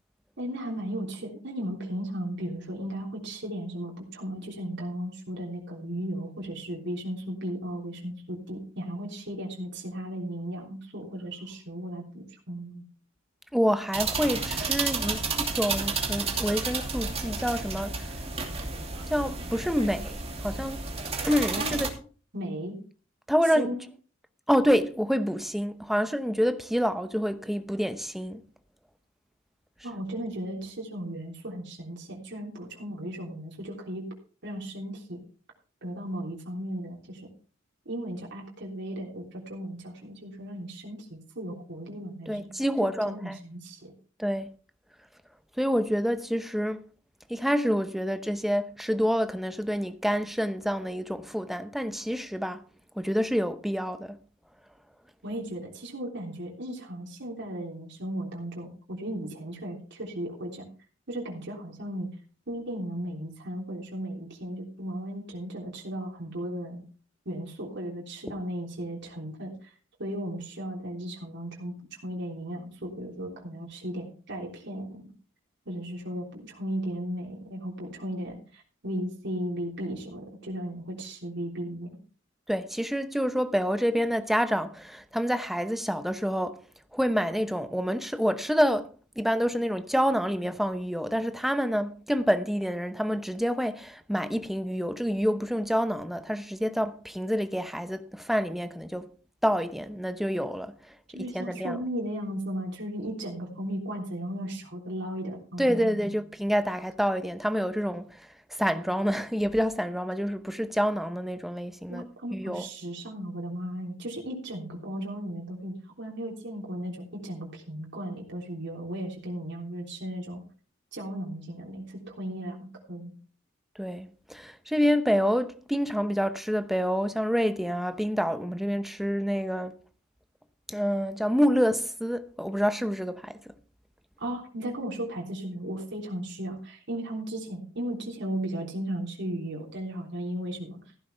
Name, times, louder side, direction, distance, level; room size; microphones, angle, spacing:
voice 1, 0.4-12.9 21.6-21.9 22.3-22.8 23.5-23.8 29.8-34.1 34.4-35.2 35.8-37.2 37.9-42.5 43.0-43.9 55.2-60.6 61.1-62.1 62.5-66.8 67.3-69.7 70.0-71.7 72.0-75.0 75.7-81.9 101.1-106.1 111.9-120.4 120.9-123.1 134.2-140.8, right 1 dB, 60° right, 3.5 m, -36 dB
voice 2, 13.5-18.1 19.1-20.9 21.2-21.9 23.3-23.8 24.5-28.4 42.3-43.4 44.2-44.5 45.6-46.9 47.3-52.6 53.0-54.2 82.5-86.6 86.9-88.9 89.2-99.1 99.4-100.7 101.1-101.8 105.6-108.3 108.6-112.7 123.8-129.8 130.7-133.5, equal, ahead, 0.8 m, -27 dB
sound 1, 13.9-21.9, right 4 dB, 30° right, 2.6 m, -31 dB
15.0 x 11.5 x 3.4 m
head